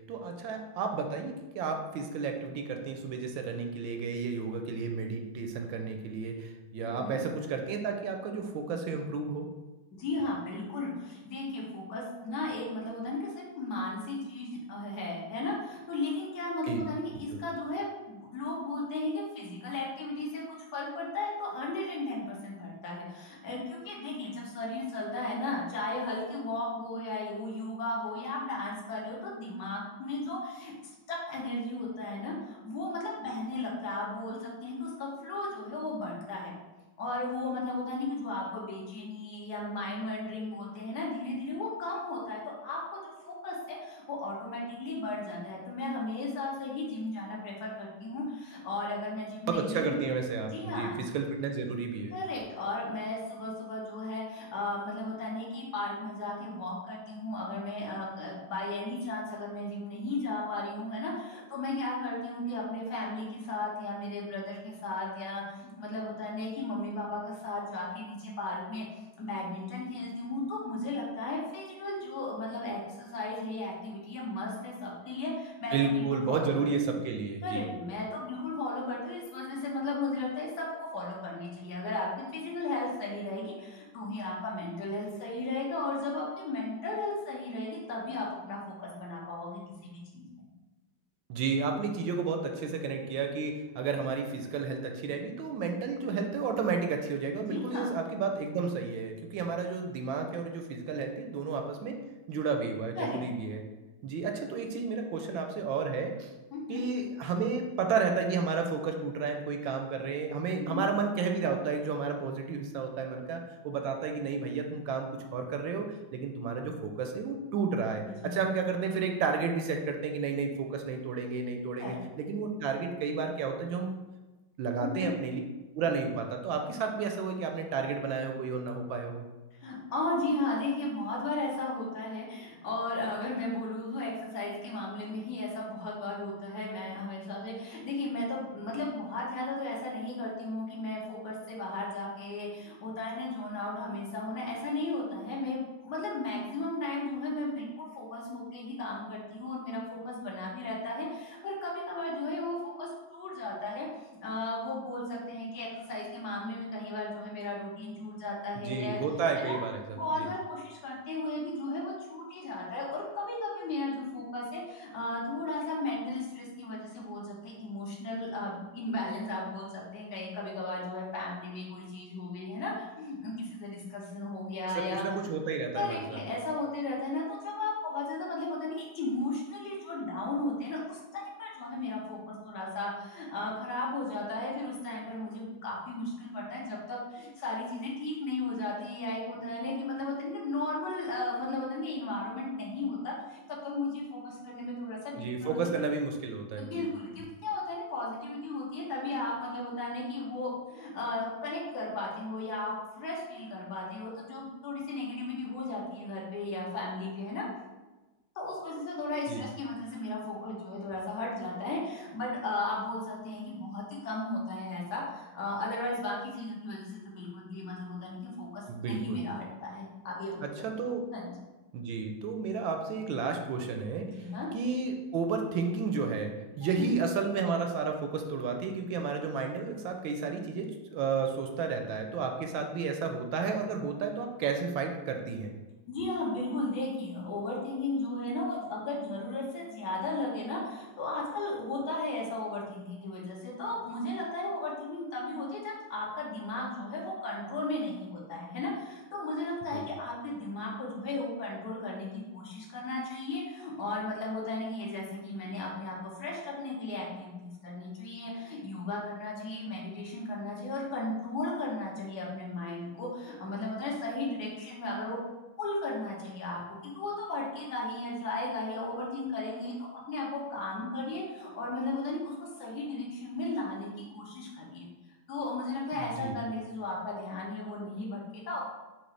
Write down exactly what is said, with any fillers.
तो अच्छा आप बताइए कि क्या आप फिज़िकल एक्टिविटी करती हैं सुबह जैसे रनिंग के लिए गए या योगा के लिए, मेडिटेशन करने के लिए या आप ऐसा कुछ करती हैं ताकि आपका जो फ़ोकस है इम्प्रूव हो? जी हाँ, बिल्कुल। देखिए फ़ोकस ना एक मतलब होता है ना कि सिर्फ़ मानसिक चीज़ अ, है, है ना? तो लेकिन क्या जी, मतलब होता है ना कि बिल्कुल। इसका जो है ब लोग बोलते हैं कि फ़िज़िकल एक्टिविटी से कुछ फ़र्क पड़ता है तो वन हंड्रेड टेन परसेंट पड़ता है। अ, क्योंकि देखिए जब शरीर चलता है ना, चाहे हल्की वॉक हो या वो योगा हो या आप डांस कर रहे हो, तो दिमाग में जो स्टक एनर्जी होता है ना, वो मतलब बहने लगता है। आप बोल सकते हैं कि उसका फ्लो जो है वो बढ़ता है। और वो मतलब होता है ना कि जो आपको बेचैनी या माइंड वैंडरिंग बोलते हैं ना, धीरे-धीरे वो कम होता है, तो आपको जो फ़ोकस है वो ऑटोमेटिकली बढ़ जाता है। तो मैं हमेशा से ही जिम जाना प्रेफ़र करती हूँ और अगर मैं जिम बहुत नहीं अच्छा करती हैं वैसे आप। जी जी, हाँ। फिज़िकल फिटनेस ज़रूरी भी है। करेक्ट और मैं सुबह-सुबह जो है अ, मतलब होता नहीं कि पार्क में जाके वॉक करती हूँ। अगर मैं अ, क बाय एनी चांस अगर मैं जिम नहीं जा पा रही हूँ, है ना? तो मैं क्या करती हूँ कि अपने फैमिली के साथ या मेरे ब्रदर के साथ या मतलब होता है ना कि मम्मी-पापा के साथ जाके नीचे पार्क में बैडमिंटन खेलती हूँ। तो मुझे लगता है फिजिकल जो मतलब एक्सरसाइज़ है या एक्टिविटी है मस्ट है सबके लिए। मैं तो बिल्कुल, बिल्कुल बहुत फ़ॉलो ज़रूरी है सबके लिए। जी। करेक्ट मैं तो बिल्कुल फॉलो करती हूँ इस वजह से मतलब मुझे लगता है सबको फॉलो करनी चाहिए अगर आपकी फिजिकल हेल्थ सही रहेगी तो ही आपका मेंटल हेल्थ सही रहेगा और जब आपकी मेंटल हेल्थ सही रहेगी तभी आप अपना फोकस बना पाओगे किसी भी चीज में। जी, आपने चीज़ों को बहुत अच्छे से कनेक्ट किया कि अगर हमारी फ़िज़िकल हेल्थ अच्छी रहेगी तो मेंटल जो हेल्थ है वो ऑटोमैटिक अच्छी हो जाएगी और जी बिल्कुल ये हाँ। आपकी बात एकदम सही है क्योंकि हमारा जो दिमाग है और जो फ़िज़िकल हेल्थ है दोनों आपस में जुड़ा भी हुआ है, ज़रूरी करेक्ट। भी है। जी, अच्छा तो एक चीज़ मेरा क्वेश्चन आपसे और है हम्म, कि हमें पता रहता है कि हमारा फ़ोकस टूट रहा है, हम कोई काम कर रहे हैं, हमें हम्म, हमारा मन कह भी रहा होता है जो हमारा पॉज़िटिव हिस्सा होता है मन का, वो बताता है कि नहीं भैया तुम काम कुछ और कर रहे हो, लेकिन तुम्हारा जो फ़ोकस है वो टूट रहा है। जी अच्छा हम क्या करते हैं फिर एक टारगेट भी सेट करते हैं कि नहीं, नहीं फ़ोकस नहीं तोड़ेंगे, नहीं तोड़ेंगे, करेक्ट। लेकिन वो टारगेट कई बार क्या होता है जो हम लगाते हैं अपने लिए, पूरा नहीं हो पाता। तो आपके साथ भी ऐसा हुआ है कि आपने टारगेट बनाया हो, कोई और ना हो पाया हो? अ, जी हाँ, देखिए बहुत बार ऐसा होता है और अगर मैं बोलूँ तो एक्सरसाइज़ के मामले में ही ऐसा बहुत बार होता है। मैं हमेशा से देखिए मैं तो मतलब बहुत ज़्यादा तो ऐसा नहीं करती हूँ कि मैं फ़ोकस से बाहर जाके होता है ना ज़ोन आउट हमेशा होना, ऐसा नहीं होता है। मैं मतलब मैक्सिमम टाइम जो है मैं बिल्कुल फ़ोकस होके ही काम करती हूँ और मेरा फ़ोकस बना भी रहता है। पर कभी-कभार जो है वो फ़ोकस टूट जाता है। अ, वो बोल सकते हैं कि एक्सरसाइज़ के मामले में कई बार जो है मेरा रूटीन छूट जाता है, जी, होता है है कई ना? बार ऐसा। बहुत जी। बार कोशिश करते हुए भी जो है वो छूट ही जाता है और कभी-कभी मेरा जो फ़ोकस है अ, थोड़ा-सा मेंटल स्ट्रेस की वज़ह से बोल सकते हैं इमोशनल अ, इम्बैलेंस आप बोल सकते हैं कहीं कभी-कभार जो है फैमिली में कोई चीज़ हो गई है ना, उम, किसी से डिस्कशन हो गया ऐसा कुछ या ना कुछ होता ही रहता है हमारे करेक्ट साथ। ऐसा होते रहता है ना, तो जब आप बहुत ज़्यादा मतलब होता है ना कि इमोशनली जो डाउन होते हैं ना, उस टाइम पर जो है मेरा फ़ोकस थोड़ा-सा अ, खराब हो जाता है। फिर उस टाइम पर मुझे काफ़ी मुश्किल पड़ता है जब तक सारी चीज़ें ठीक नहीं हो जाती या एक होता है ना कि मतलब होता है ना कि नॉर्मल अ, मतलब होता है ना कि एनवायरनमेंट नहीं होता, तब तक मुझे फ़ोकस करने में थोड़ा-सा जी, दिक्कत फ़ोकस होती है। करना भी मुश्किल होता है। जी। बिल्कुल, क्योंकि क्या होता है ना पॉजिटिविटी होती है तभी आप मतलब होता है ना कि वो अ, कनेक्ट कर पाते हो या आप फ्रेश फील कर पाते हो। तो जो थोड़ी-सी नेगेटिविटी हो जाती है घर पे या फैमिली पे, है ना? तो उस वज़ह से थोड़ा जी। स्ट्रेस की वज़ह से मेरा फ़ोकस जो है थोड़ा-सा हट जाता है। बट अ, आप बोल सकते हैं कि बहुत ही कम होता है ऐसा। अ, अदरवाइज़ बाकी चीज़ों की वज़ह से तो बिल्कुल भी मतलब होता नहीं कि फ़ोकस नहीं बिल्कुल। मेरा हटता है। आप ये बोल अच्छा सकते तो हैं। हाँ जी। जी, तो मेरा आपसे एक लास्ट क्वेश्चन है जी हाँ। कि ओवरथिंकिंग जो है, हुँ, हुँ। यही असल में हमारा सारा फ़ोकस तुड़वाती है क्योंकि हमारा जो माइंड है वो एक साथ कई सारी चीज़ें अ, सोचता रहता है। तो आपके साथ भी ऐसा होता है और अगर होता है तो आप कैसे फाइट करती हैं? जी हाँ, बिल्कुल देखिए ओवरथिंकिंग जो है ना वो अगर ज़रूरत से ज़्यादा लगे ना, तो आजकल होता है ऐसा ओवरथिंकिंग की वज़ह से। तो मुझे लगता है ओवरथिंकिंग तभी होती है जब आपका दिमाग जो है वो कंट्रोल में नहीं होता है, है ना? तो मुझे लगता है कि जी, आपके दिमाग को जो है वो कंट्रोल करने की कोशिश करना चाहिए और मतलब होता है ना कि ये जैसे कि मैंने अपने आप को फ्रेश रखने के लिए एक्टिविटीज़ करनी चाहिए, योगा करना चाहिए, मेडिटेशन करना चाहिए और कंट्रोल करना चाहिए अपने माइंड को। अ, मतलब होता है सही डायरेक्शन में अगर वो पुल करना चाहिए आपको, क्योंकि वो तो भटकेगा ही या जाएगा ही या ओवरथिंक करेंगे ही, तो अपने आप को काम करिए और मतलब होता है ना कि उसको सही डायरेक्शन में लाने की कोशिश करिए। तो मुझे लगता है ऐसा जी। करने से जो आपका ध्यान है वो नहीं भटकेगा।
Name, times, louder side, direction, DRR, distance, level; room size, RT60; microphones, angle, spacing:
voice 1, 0.1-9.5 16.7-16.8 17.3-17.4 49.5-52.1 75.7-77.6 91.3-102.0 102.3-103.6 104.0-106.3 106.7-115.9 116.1-123.9 124.6-125.4 125.7-129.2 158.6-160.3 174.7-176.2 195.2-196.8 209.3-209.4 218.7-219.2 220.4-221.0 221.7-224.1 224.5-235.5 249.7-249.9 276.0-276.3, right 5 dB, 75° right, 4 dB, 1.2 m, -32 dB
voice 2, 6.8-7.2 9.9-30.7 31.1-36.5 37.0-50.0 50.5-51.0 52.1-76.7 77.4-90.3 97.4-97.9 103.0-103.2 106.5-106.8 110.7-110.8 118.0-118.4 121.8-121.9 124.8-125.1 129.6-159.0 159.4-159.6 159.9-175.3 175.7-195.6 196.6-207.5 208.3-221.3 224.0-224.5 226.6-226.9 235.9-252.1 252.3-265.2 265.6-274.9 275.3-278.6, left 2 dB, 55° left, -4 dB, 1.4 m, -35 dB
6.0 x 2.6 x 3.2 m, 1.1 s
omnidirectional pair, 2.3 m